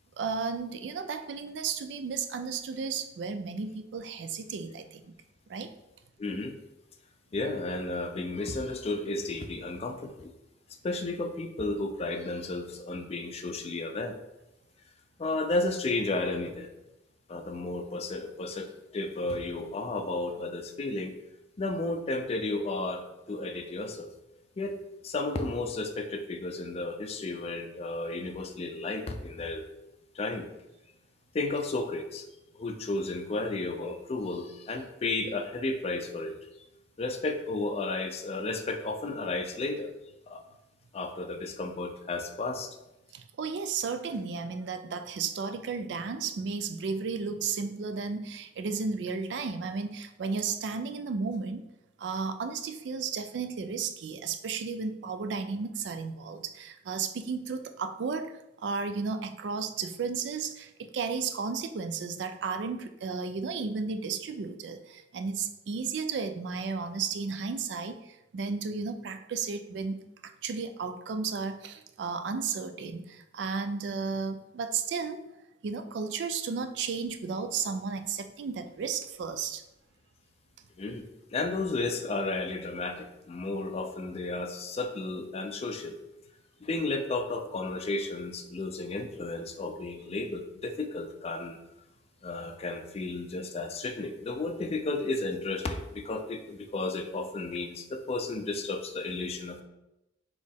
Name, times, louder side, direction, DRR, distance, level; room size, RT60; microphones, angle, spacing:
voice 1, 0.2-5.2 5.5-5.7 23.3-23.4 43.1-51.6 52.0-70.0 70.2-75.2 75.6-79.6, right 5 dB, 75° right, 8 dB, 0.4 m, -34 dB
voice 2, 6.2-6.6 7.3-10.3 10.8-14.2 15.2-16.7 17.3-21.1 21.6-24.1 24.6-24.8 25.0-29.7 30.1-30.5 31.3-32.2 32.5-36.3 37.0-39.9 40.3-40.4 40.9-42.7 80.8-86.0 86.6-91.6 92.2-99.6, left 2 dB, 35° left, 6 dB, 0.4 m, -33 dB
4.2 x 3.1 x 3.5 m, 0.91 s
head